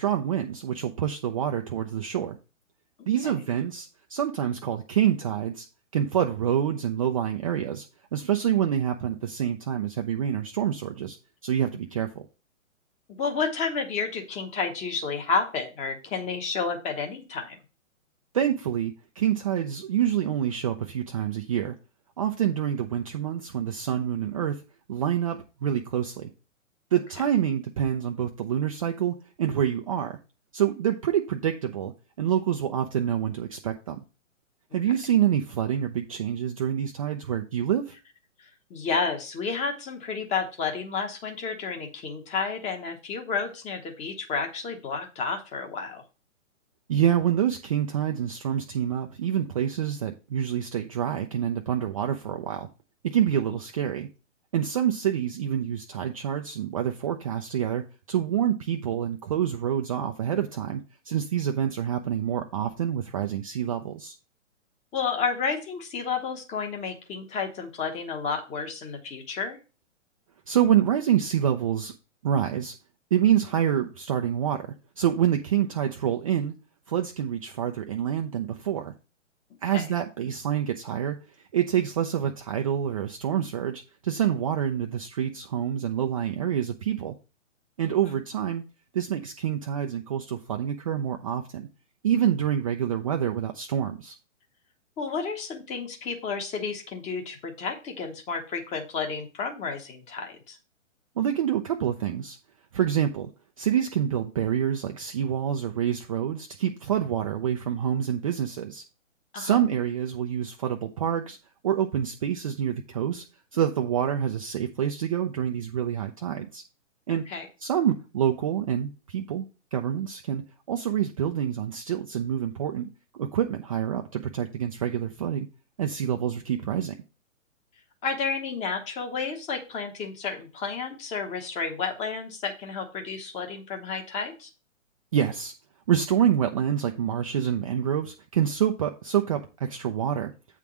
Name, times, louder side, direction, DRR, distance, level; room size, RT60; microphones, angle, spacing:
voice 1, 0.0-2.4 3.1-5.7 5.9-7.9 8.1-11.2 11.4-12.1 18.3-21.7 22.2-24.6 24.9-26.3 26.9-30.2 30.5-31.9 32.2-34.0 34.7-37.9 46.9-52.7 53.0-54.1 54.5-64.1 70.5-71.9 72.2-72.7 73.1-74.7 75.0-76.5 76.9-78.9 79.6-81.2 81.5-87.1 87.8-88.6 88.9-91.7 92.0-94.2 101.2-102.4 102.7-103.3 103.6-108.8 109.3-111.4 111.6-113.2 113.5-116.6 117.1-117.3 117.6-119.4 119.7-125.5 125.8-126.9 135.1-135.5 135.9-140.3, right 9 dB, 30° right, 3 dB, 0.4 m, -27 dB
voice 2, 3.0-3.3 13.1-17.6 38.7-46.0 64.9-69.6 79.7-79.8 88.0-88.1 95.0-100.6 109.3-109.6 117.3-117.5 128.0-134.5, left 5 dB, 15° left, 4 dB, 1.1 m, -31 dB
8.2 x 3.6 x 5.9 m, 0.31 s
hypercardioid pair, 135°, 40 cm